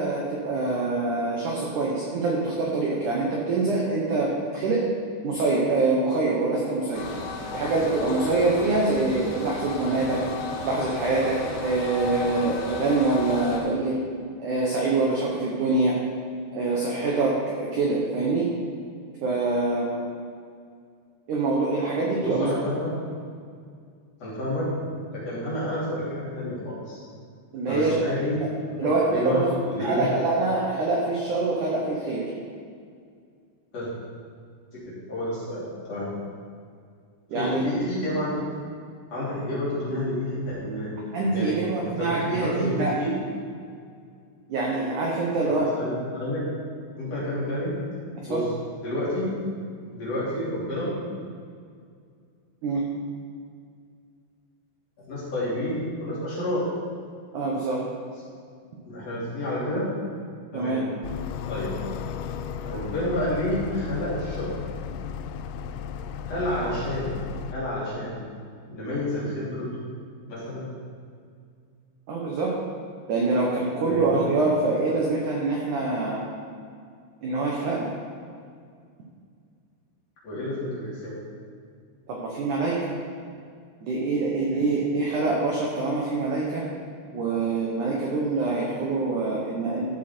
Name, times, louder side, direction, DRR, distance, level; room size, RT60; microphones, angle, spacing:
voice 1, 0.0-4.3 4.5-4.8 5.2-7.1 7.5-10.2 10.6-11.4 11.6-14.0 14.4-15.9 16.5-18.4 19.2-19.9 21.3-22.5 27.5-27.9 28.8-29.5 29.8-32.2 37.3-37.6 41.1-42.9 44.5-45.7 48.3-48.4 52.6-52.8 57.3-57.8 60.5-60.8 72.1-72.5 73.1-76.2 77.2-77.9 82.1-82.8 83.8-86.6 87.1-89.9, right 3 dB, 75° right, -3 dB, 1.8 m, -25 dB
sound 1, 6.9-13.6, left 4 dB, 70° left, 2.4 m, -34 dB
voice 2, 22.2-23.0 24.2-24.8 25.1-27.0 27.7-30.1 33.7-33.9 34.7-36.2 37.3-38.4 39.1-40.9 41.3-43.2 45.4-46.5 47.0-47.8 48.3-48.5 48.8-49.5 49.9-51.0 55.0-56.7 58.8-59.9 60.5-60.9 61.5-61.8 62.6-64.5 66.3-67.1 67.5-68.2 68.7-69.8 70.3-70.7 73.9-74.3 80.2-81.2 84.6-84.7, left 1 dB, 35° left, -9 dB, 3.8 m, -29 dB
sound 2, 61.0-67.6, left 7 dB, 85° left, 2.4 m, -35 dB
13.5 x 7.5 x 4.5 m, 2.2 s
omnidirectional pair, 5.4 m